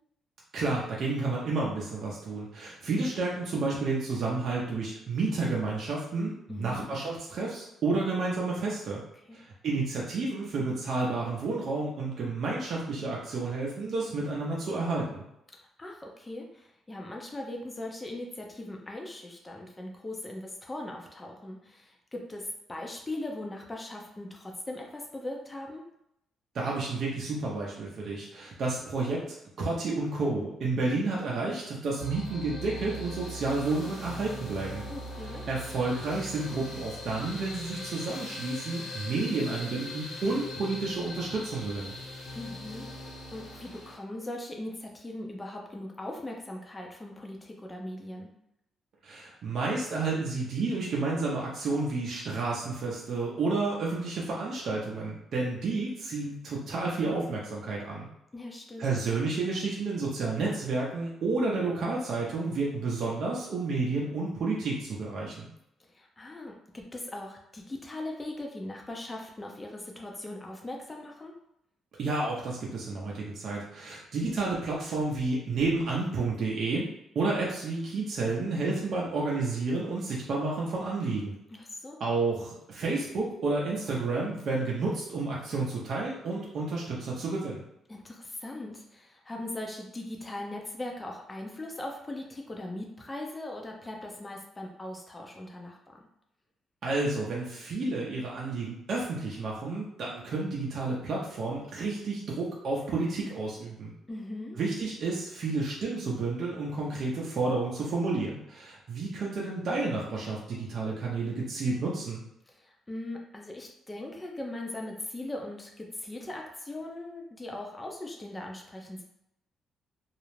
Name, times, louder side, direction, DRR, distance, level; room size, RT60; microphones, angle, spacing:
voice 1, 0.5-9.0 9.3-15.2 26.5-29.2 29.6-34.8 35.5-42.0 49.0-58.1 58.8-65.5 72.0-76.9 77.1-81.3 82.0-87.6 96.8-103.9 104.6-112.2, right 3 dB, 60° right, -4 dB, 0.5 m, -31 dB
voice 2, 6.5-6.9 9.3-9.4 15.6-25.8 34.9-35.4 42.3-48.3 58.3-58.9 65.9-71.3 81.5-82.0 87.9-96.1 104.1-104.6 112.5-119.0, left 1 dB, 20° left, 0 dB, 0.5 m, -40 dB
sound 1, 32.0-43.9, left 1 dB, 80° left, 0.8 m, -41 dB
2.4 x 2.0 x 3.1 m, 0.81 s
cardioid pair, 90°, 0 cm